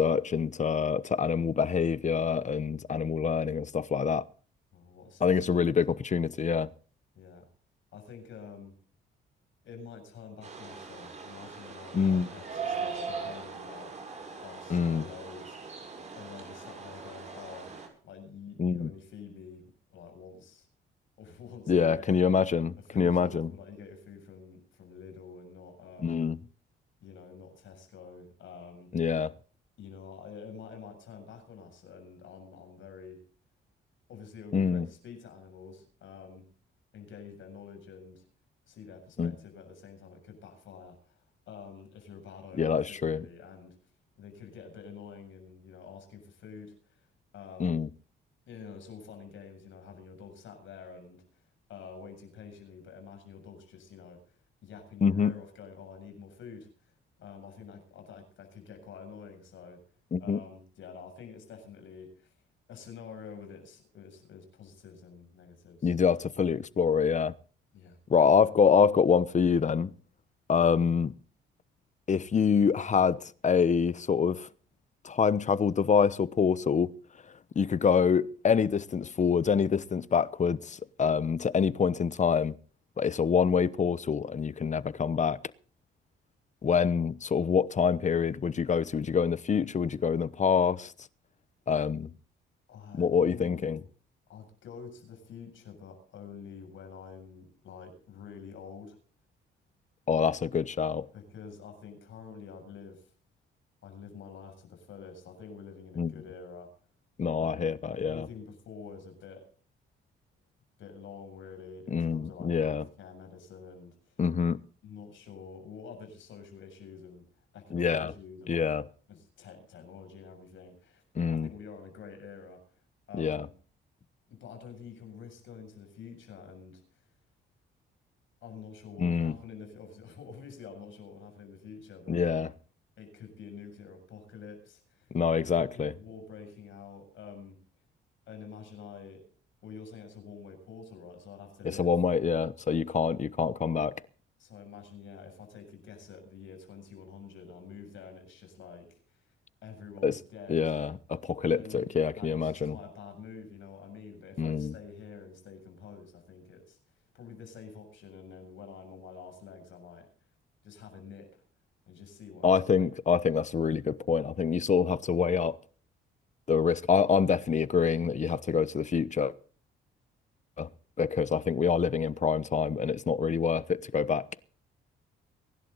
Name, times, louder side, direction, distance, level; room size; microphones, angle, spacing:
voice 1, 0.0-4.2 5.2-6.7 11.9-12.3 14.7-15.1 18.6-18.9 21.7-23.5 26.0-26.4 28.9-29.3 34.5-34.9 39.2-39.3 42.6-43.2 47.6-47.9 55.0-55.4 60.1-60.4 65.8-67.3 68.1-69.9 70.5-71.1 72.1-74.5 75.0-76.9 77.5-82.5 83.0-85.4 86.6-90.9 91.7-92.1 92.9-93.8 100.1-101.1 106.0-106.1 107.2-108.3 111.9-112.8 114.2-114.6 117.7-118.1 118.5-118.8 121.1-121.5 123.1-123.5 129.0-129.3 132.1-132.5 135.1-135.9 141.6-143.9 150.0-150.2 150.5-152.8 154.4-154.7 162.4-165.6 166.5-169.3 170.6-170.7 171.0-174.3, left 6 dB, 35° left, 1.0 m, -26 dB
voice 2, 4.7-5.5 7.1-7.5 7.9-8.7 9.6-13.9 14.4-15.8 16.2-19.6 19.9-20.7 21.2-22.2 22.9-26.2 27.0-28.9 29.8-33.2 34.1-36.4 36.9-38.2 38.7-43.8 44.2-47.1 47.3-47.8 48.5-51.4 51.7-54.2 54.6-56.9 57.2-59.8 60.2-62.3 62.7-65.9 67.7-68.5 92.7-93.8 94.3-99.0 101.1-103.1 103.8-106.7 107.3-107.7 108.0-109.4 110.8-114.2 114.8-117.2 117.5-118.8 119.1-121.0 121.3-122.6 123.1-123.5 124.3-127.0 128.4-132.4 133.0-135.1 135.6-137.6 138.3-139.2 139.6-141.9 144.4-149.2 149.6-150.8 151.5-151.9 152.1-156.8 157.1-160.1 160.6-161.3 161.9-162.8, left 6 dB, 75° left, 7.5 m, -47 dB
sound 1, 10.4-17.9, right 5 dB, 35° right, 6.5 m, -40 dB
24.0 x 11.5 x 4.0 m
cardioid pair, 90°, 20 cm